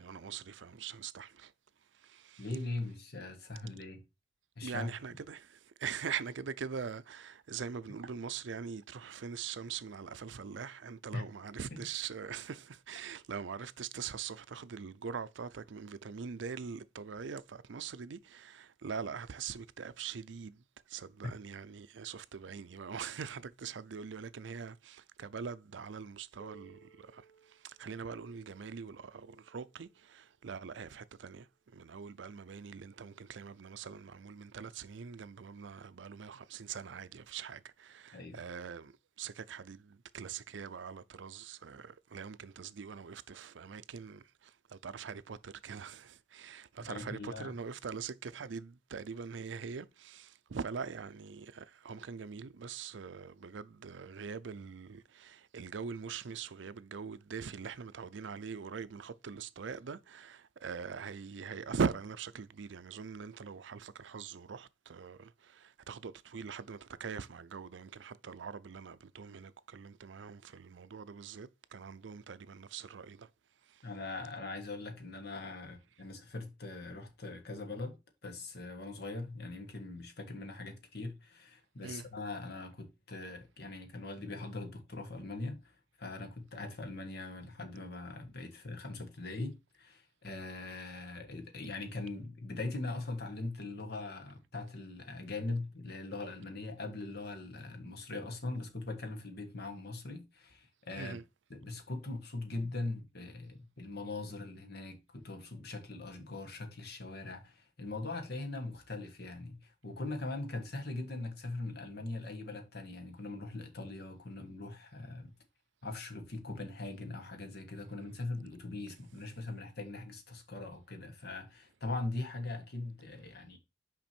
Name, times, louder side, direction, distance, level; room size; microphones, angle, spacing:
voice 1, 0.0-1.5 1.9-2.5 4.6-73.3 73.6-73.9 81.8-82.1 101.0-101.2, right 6 dB, 80° right, 0.5 m, -42 dB
voice 2, 2.4-4.0 4.6-4.9 11.1-11.2 38.1-38.4 46.9-47.5 73.8-101.2 101.5-115.3 115.8-123.6, left 2 dB, 60° left, 1.4 m, -41 dB
Piano, 26.4-31.7 32.6-32.7 33.2-33.3 34.1-34.2 35.2-35.3, right 5 dB, 25° left, 3.1 m, -61 dB
6.0 x 5.1 x 4.4 m
head